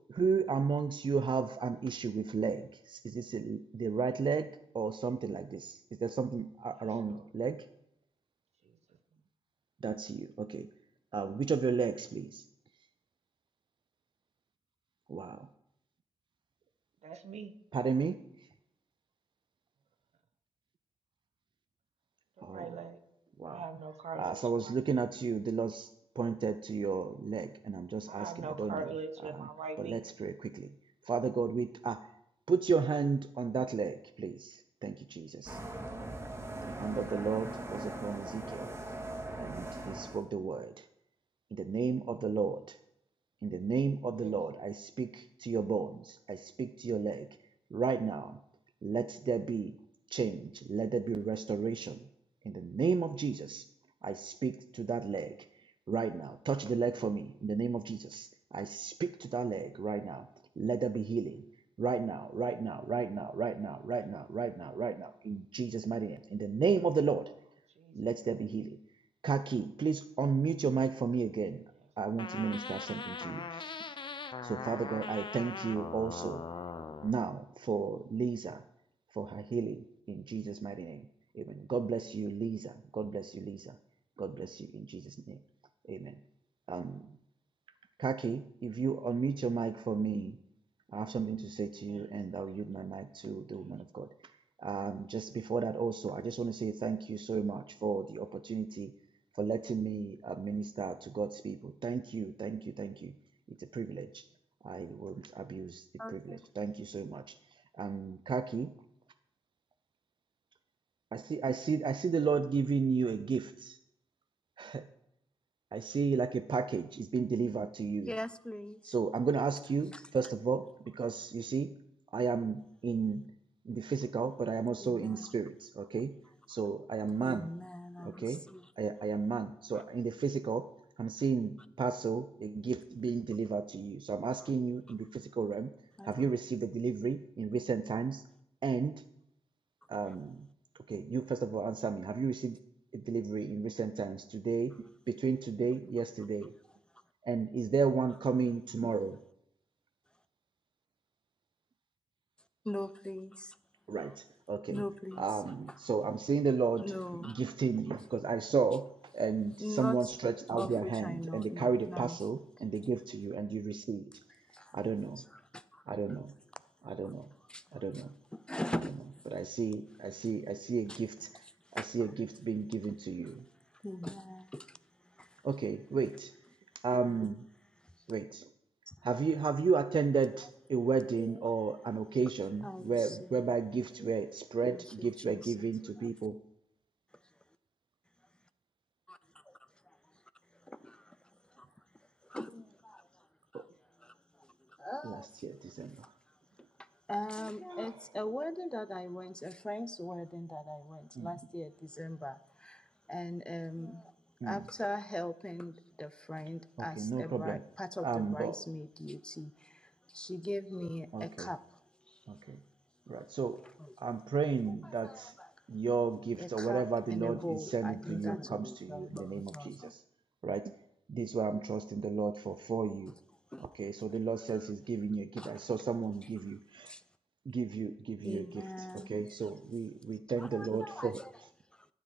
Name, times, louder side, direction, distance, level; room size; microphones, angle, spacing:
voice 1, 0.1-4.5 4.7-7.7 9.8-10.7 11.1-12.4 15.1-15.5 17.7-18.5 22.4-22.8 23.4-23.6 24.2-25.9 26.2-28.3 28.6-28.8 29.3-29.5 29.8-30.7 31.0-32.1 32.5-35.6 36.6-38.8 39.4-40.9 41.5-42.8 43.4-47.3 47.7-48.4 48.8-49.8 50.1-52.1 52.4-53.7 54.0-60.3 60.6-61.5 61.8-67.3 67.9-68.8 69.2-71.7 72.0-73.8 74.4-76.4 77.0-78.6 79.1-81.1 81.3-83.8 84.2-85.4 85.9-86.2 86.7-87.1 88.0-90.4 90.9-94.1 94.6-98.9 99.3-103.2 103.5-104.2 104.6-108.7 111.1-113.8 114.6-114.9 115.7-118.1 118.8-121.7 122.1-123.2 123.6-126.1 126.5-127.5 128.0-128.5 128.8-130.7 131.0-135.7 136.0-138.2 138.6-139.0 139.9-140.5 140.9-142.6 142.9-146.5 147.2-149.2 153.9-154.8 155.2-156.9 157.2-158.9 159.1-164.1 164.7-165.2 165.9-166.3 166.8-167.3 167.7-168.1 169.3-171.5 171.7-173.5 175.4-176.3 176.8-177.4 178.1-178.5 179.0-186.4 193.5-193.6 195.0-196.1 201.2-201.3 204.4-204.6 206.8-207.6 208.0-208.6 211.1-211.5 212.3-212.6 213.1-213.6 214.0-215.3 215.7-220.0 220.4-220.7 221.1-223.1 223.6-226.9 227.5-231.2, right 5 dB, 50° right, 0.4 m, -34 dB
voice 2, 6.8-7.3 8.6-8.8 17.0-17.5 22.4-23.0 23.5-24.8 28.1-30.0 44.2-44.4 67.8-68.0 72.7-72.8 91.9-92.1 92.5-92.7 93.5-93.8, right 5 dB, 85° right, 0.8 m, -43 dB
sound 1, 35.5-40.2, right 1 dB, 25° right, 1.8 m, -41 dB
sound 2, 72.2-77.1, left 5 dB, 45° left, 0.6 m, -41 dB
voice 3, 106.0-106.5 118.1-118.9 119.9-120.0 124.8-125.3 127.2-128.7 129.7-129.8 136.0-136.3 152.6-153.6 154.0-154.1 154.7-155.2 156.8-157.4 159.6-160.2 160.6-162.2 164.5-164.8 165.2-165.8 167.0-167.1 167.5-167.6 167.9-168.0 168.3-168.9 170.9-171.0 171.7-171.9 173.2-173.3 173.8-174.8 175.1-175.4 177.1-177.2 177.8-178.0 178.9-179.1 181.2-181.5 182.6-183.5 184.0-184.1 184.7-185.7 189.1-190.0 190.5-191.2 191.5-191.7 192.2-193.3 193.5-193.7 194.0-195.5 196.8-204.1 204.4-211.8 212.1-212.2 213.1-213.3 213.6-214.2 214.6-215.5 216.4-216.8 217.1-219.9 223.5-223.6 225.4-225.7 226.9-227.0 228.2-229.5 230.4-231.3 231.7-231.9, left 1 dB, 10° left, 0.5 m, -42 dB
11.5 x 7.2 x 4.7 m
cardioid pair, 60°, 11 cm